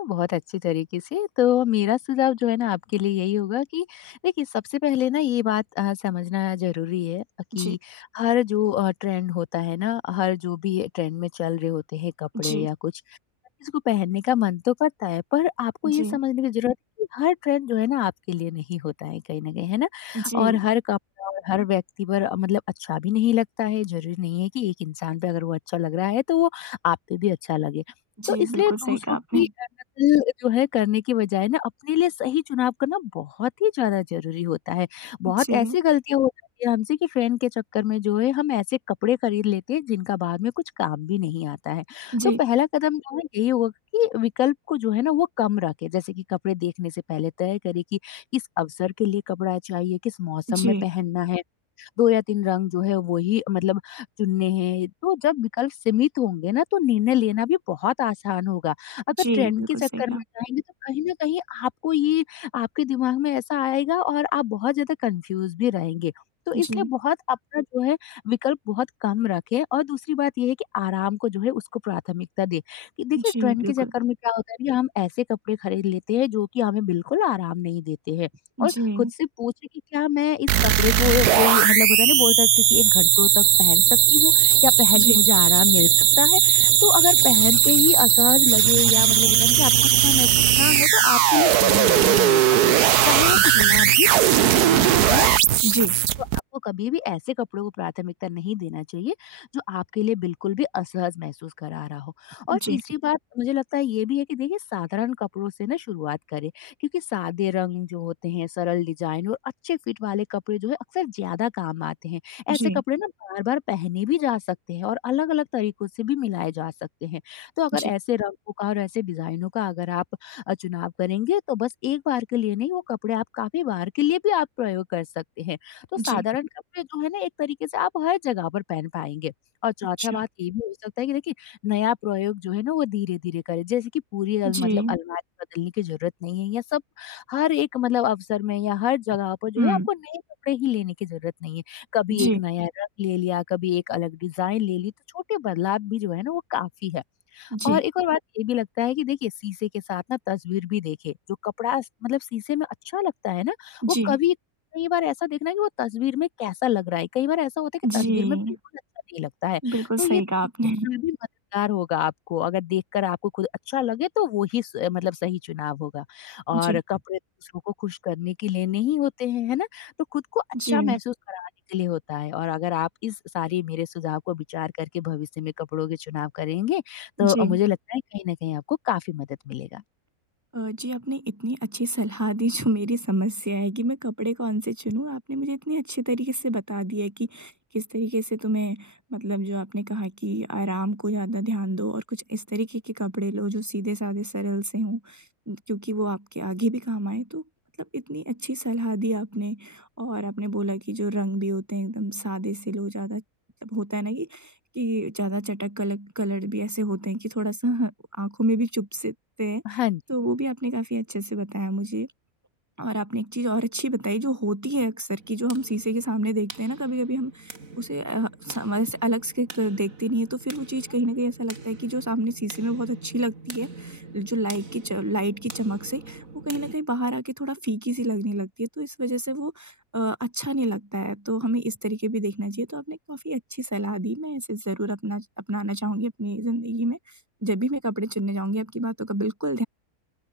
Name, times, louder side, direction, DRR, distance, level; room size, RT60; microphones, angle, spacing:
voice 1, 0.0-7.2 7.6-12.9 13.6-27.8 28.3-29.5 30.0-36.3 36.6-42.1 42.4-51.4 51.8-59.0 59.4-59.6 60.0-66.1 66.5-78.3 78.6-78.7 79.2-79.5 79.9-92.8 93.0-94.1 94.4-95.3 96.6-112.6 112.9-116.7 117.0-126.5 126.7-129.3 129.6-135.2 135.5-147.0 147.3-151.1 151.4-154.3 154.7-158.4 159.1-160.2 160.8-161.2 161.5-170.4 170.7-179.8 209.7-210.0, left 13 dB, 70° left, 0.9 m, -25 dB
voice 2, 12.3-12.7 15.8-16.2 20.1-20.6 28.2-29.5 35.4-35.8 42.1-42.4 50.5-50.9 59.2-60.2 66.5-66.9 73.1-73.9 78.6-79.1 84.9-85.2 93.3-93.8 95.6-96.0 102.5-102.8 112.5-112.8 117.7-117.9 125.9-126.2 130.0-130.2 134.4-135.0 139.6-139.9 142.1-142.4 147.5-147.8 153.8-154.2 157.8-158.6 159.6-161.0 166.5-166.8 170.5-171.0 177.2-177.6 180.5-197.4 197.8-203.2 203.6-209.8 210.1-212.1 212.8-239.7, right 1 dB, 10° right, 3.5 m, -27 dB
sound 1, 80.5-96.4, right 12 dB, 85° right, 1.3 m, -17 dB
sound 2, 215.2-226.8, right 4 dB, 60° right, 3.4 m, -43 dB
open air
omnidirectional pair, 1.6 m